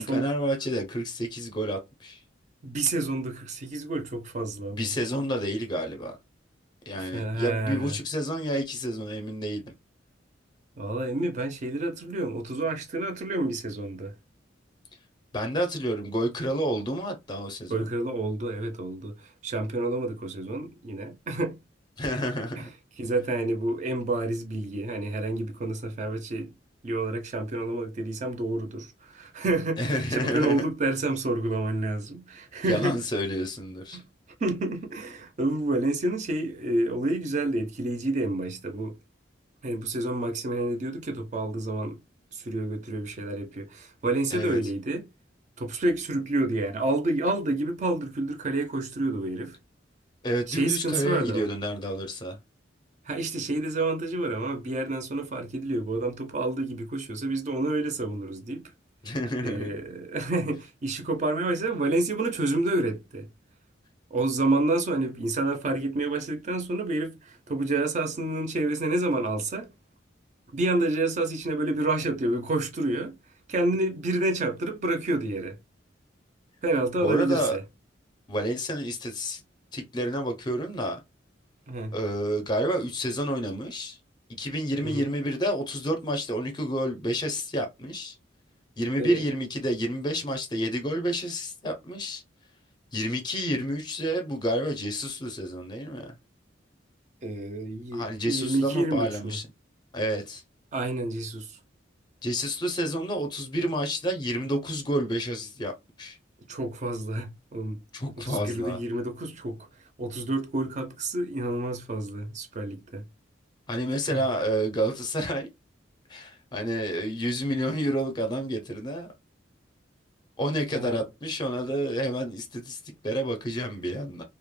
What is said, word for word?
Fenerbahçe'de kırk sekiz gol atmış. Bir sezonda kırk sekiz gol çok fazla Bir ama. sezonda değil galiba. Yani ya bir He. buçuk sezon ya iki sezon, emin değilim. Valla emmi ben şeyleri hatırlıyorum. otuzu aştığını hatırlıyorum bir sezonda. Ben de hatırlıyorum. Gol kralı oldu mu hatta o Gol sezon? kralı oldu, evet oldu. Şampiyon olamadık o sezon yine. Ki zaten hani bu en bariz bilgi. Hani herhangi bir konusunda Fenerbahçeli olarak şampiyon olamadık dediysem doğrudur. Şampiyon olduk dersem sorgulaman lazım. Yalan söylüyorsundur. Bu Valencia'nın şey e, olayı güzeldi, etkileyiciydi en başta. Bu hani bu sezon Maximen'e diyorduk ya, topu aldığı zaman sürüyor götürüyor bir şeyler yapıyor. Valencia da Evet. öyleydi. Topu sürekli sürüklüyordu yani. Aldığı, aldığı gibi paldır küldür kaleye koşturuyordu bu herif. Evet, Şey dümdüz sıkıntısı kaleye vardı ama. gidiyordu nerede alırsa. Ha işte şey dezavantajı var ama bir yerden sonra fark ediliyor. Bu adam topu aldığı gibi koşuyorsa biz de onu öyle savunuruz deyip eee, işi koparmaya başladı. Valencia bunu çözümde üretti. O zamandan sonra hani insanlar fark etmeye başladıktan sonra bir herif topu ceza sahasının çevresine ne zaman alsa bir anda ceza sahası içine böyle bir rush atıyor, böyle koşturuyor. Kendini birine çarptırıp bırakıyordu yere. Penaltı Bu arada alabilirse. Valencia'nın istatistiklerine bakıyorum da Hı. e, galiba üç sezon oynamış. Hı hı. iki bin yirmi yirmi birde otuz dört maçta on iki gol beş asist yapmış. Evet. yirmi bir yirmi ikide yirmi beş maçta yedi gol beş asist yapmış. yirmi iki yirmi üçte bu galiba Jesus'lu sezon değil mi? Eee, Hani Jesus'la mı yirmi iki yirmi üç mü? bağlamış? Evet. Aynen Jesus. Jesus'lu sezonda otuz bir maçta yirmi dokuz gol beş asist yapmış. Çok fazla. Oğlum, Çok otuz birde fazla. yirmi dokuz çok. otuz dört gol katkısı inanılmaz fazla Süper Lig'de. Hani mesela e, Galatasaray hani yüz milyon euroluk adam getirdi. O ne kadar Aha. atmış, ona da hemen istatistiklere bakacağım bir yandan.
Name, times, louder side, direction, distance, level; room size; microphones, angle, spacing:
voice 1, 0.0-2.2 4.7-6.2 6.9-9.6 15.3-17.9 22.0-22.7 29.8-30.6 32.7-34.0 44.3-44.6 50.2-52.4 59.0-59.7 77.0-77.6 78.3-79.4 79.7-81.0 81.9-84.0 84.3-88.2 88.8-92.2 92.9-96.1 97.9-99.5 99.9-100.4 102.2-105.7 106.0-106.2 107.9-108.8 113.7-115.5 116.1-119.1 120.4-124.2, equal, 25° left, 0.5 m, -29 dB
voice 2, 2.6-4.9 7.0-7.9 10.8-14.1 17.7-21.6 22.6-22.7 23.0-26.5 26.8-33.0 33.9-34.0 34.4-39.0 39.6-42.0 42.3-45.1 45.6-49.6 50.5-51.4 53.1-58.6 59.4-63.3 64.1-69.7 70.5-73.2 73.5-75.6 76.6-77.6 81.7-81.9 84.8-85.0 89.0-89.2 97.2-99.4 100.7-101.6 106.5-107.8 108.2-109.6 110.0-113.1 114.1-114.2 120.7-121.0, right 2 dB, 40° right, 0.4 m, -29 dB
2.1 x 2.0 x 3.1 m
head